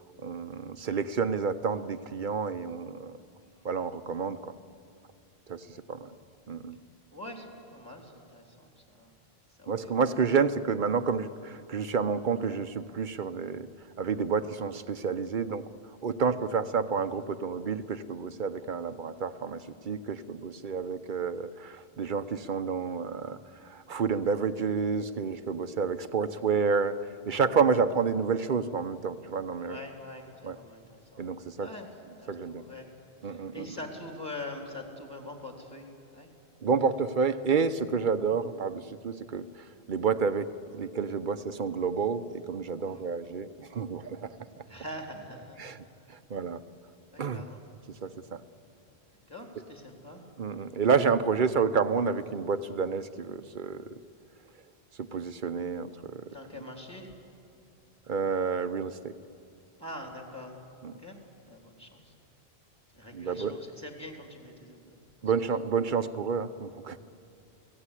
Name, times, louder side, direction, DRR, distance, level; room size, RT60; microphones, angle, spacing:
voice 1, 0.2-3.2 3.6-4.5 5.5-6.1 6.5-6.8 9.7-13.7 14.0-15.6 16.0-29.8 30.4-30.6 31.2-31.7 32.3-32.7 33.2-33.7 36.6-40.5 40.8-44.3 45.6-46.6 47.2-47.5 47.9-48.4 50.4-53.9 55.0-56.3 58.1-59.1 60.8-60.9 63.1-63.6 65.2-67.0, right 5 dB, 50° right, 12 dB, 0.9 m, -29 dB
voice 2, 5.7-6.2 7.1-9.1 9.5-10.3 20.6-20.7 29.6-31.3 31.6-32.9 33.2-36.3 42.8-43.0 44.7-46.1 47.1-47.6 48.9-49.0 49.3-50.3 56.3-57.1 59.8-60.6 61.0-61.2 61.5-62.1 62.9-65.3 66.9-67.0, left 1 dB, 20° left, 2 dB, 3.2 m, -44 dB
30.0 x 18.0 x 9.9 m, 2.5 s
omnidirectional pair, 1.1 m